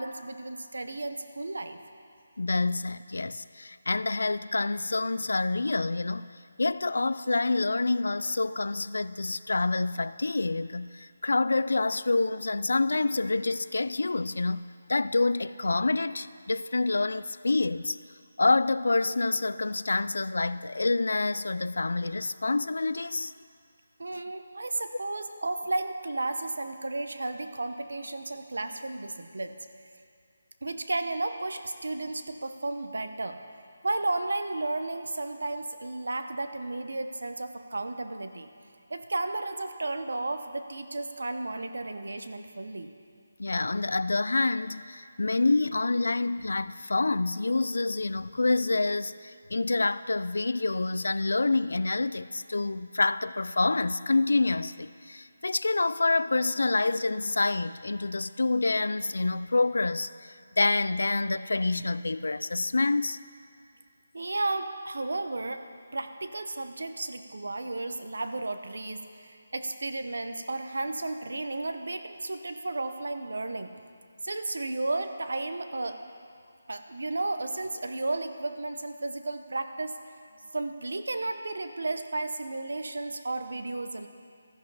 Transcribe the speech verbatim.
balance between study and school life. Well said, yes. And the health concerns are real, you know. Yet the offline learning also comes with this travel fatigue, crowded classrooms, and sometimes rigid schedules, you know, that don't accommodate different learning speeds or the personal circumstances like the illness or the family responsibilities. Hmm, I suppose offline classes encourage healthy competitions and classroom disciplines, which can, you know, push students to perform better. While online learning sometimes lack that immediate sense of accountability. If cameras are turned off, the teachers can't monitor engagement fully. Yeah, on the other hand, many online platforms uses, you know, quizzes, interactive videos, and learning analytics to track the performance continuously, which can offer a personalized insight into the students, you know, progress than than the traditional paper assessments. Yeah, however, practical subjects requires laboratories, experiments or hands-on training are better suited for offline learning. Since real time, uh, uh, you know, uh, since real equipments and physical practice simply cannot be replaced by simulations or videos.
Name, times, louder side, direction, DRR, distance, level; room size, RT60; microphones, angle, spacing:
voice 1, 0.0-1.8 24.0-29.5 30.6-33.4 33.8-38.5 38.9-42.9 64.1-65.6 65.9-73.7 74.2-76.0 76.7-79.9 80.5-84.1, right 2 dB, 80° right, 8 dB, 0.9 m, -33 dB
voice 2, 2.4-6.3 6.6-18.0 18.4-23.3 43.4-63.2, left 3 dB, 80° left, 15 dB, 0.4 m, -27 dB
14.0 x 10.5 x 4.1 m, 2.3 s
hypercardioid pair, 175°, 0 cm